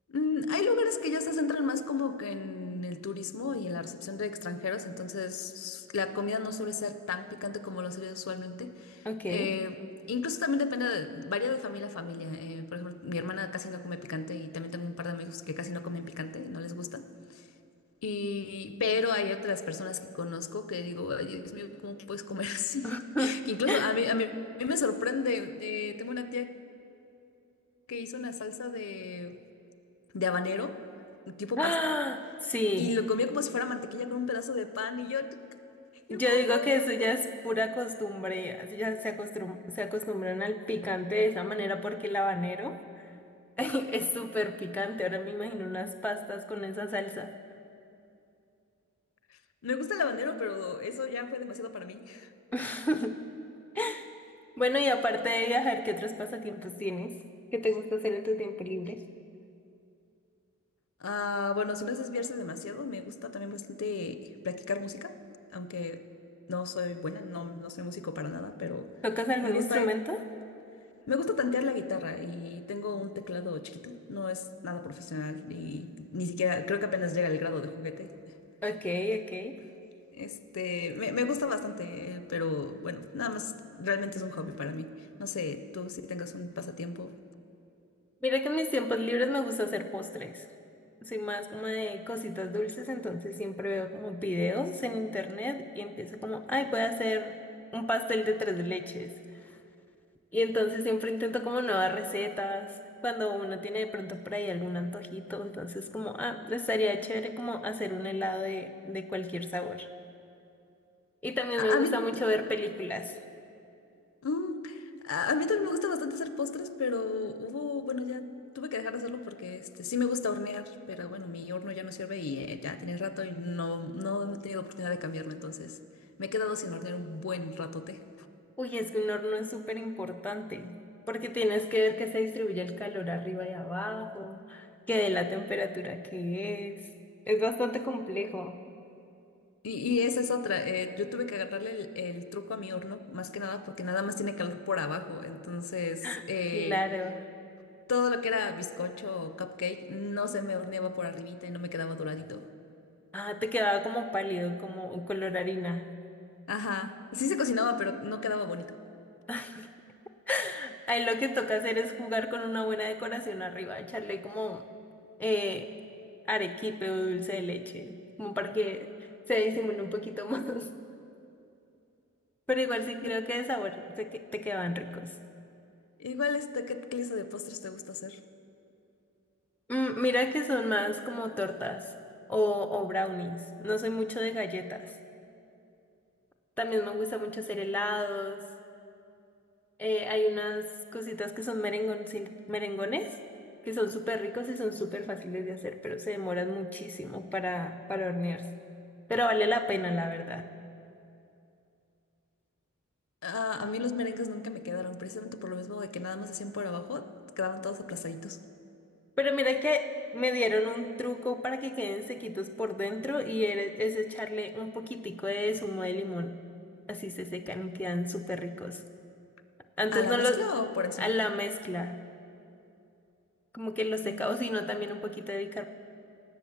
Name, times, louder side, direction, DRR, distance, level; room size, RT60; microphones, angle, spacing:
voice 1, 0.1-9.0 9.3-9.8 10.1-17.1 18.0-22.9 23.2-24.3 24.6-26.5 27.9-29.4 30.1-30.8 31.3-31.8 32.8-35.4 36.1-37.1 49.6-52.3 61.0-65.1 65.5-66.0 66.5-68.9 69.4-69.9 71.1-78.1 80.1-84.9 85.2-87.1 111.6-112.0 114.2-118.3 118.6-125.8 126.2-128.0 139.6-146.8 147.9-152.5 156.5-158.8 173.0-173.1 176.0-178.2 203.2-207.1 207.4-208.4 219.9-221.1 224.0-224.3, left 4 dB, 70° left, 12 dB, 0.6 m, -33 dB
voice 2, 9.0-9.5 22.8-23.9 31.6-32.9 36.1-42.8 43.6-47.3 52.5-53.2 53.7-54.1 54.6-57.1 57.5-59.0 69.0-70.2 78.6-79.5 88.2-90.5 91.0-97.3 97.7-99.2 100.3-102.7 103.0-109.9 111.2-113.2 128.6-130.7 131.1-136.8 137.3-138.6 146.0-146.2 146.5-147.2 153.1-155.9 159.3-159.7 160.3-164.6 165.2-165.7 166.3-168.9 169.3-170.7 172.5-175.1 179.7-181.9 182.3-184.9 186.6-188.4 189.8-193.1 193.6-198.4 199.1-200.4 209.2-209.9 210.1-216.4 216.9-218.8 219.8-220.4 221.0-222.0 223.5-225.7, left 1 dB, 5° left, 8 dB, 0.5 m, -31 dB
18.5 x 7.7 x 7.2 m, 2.7 s
head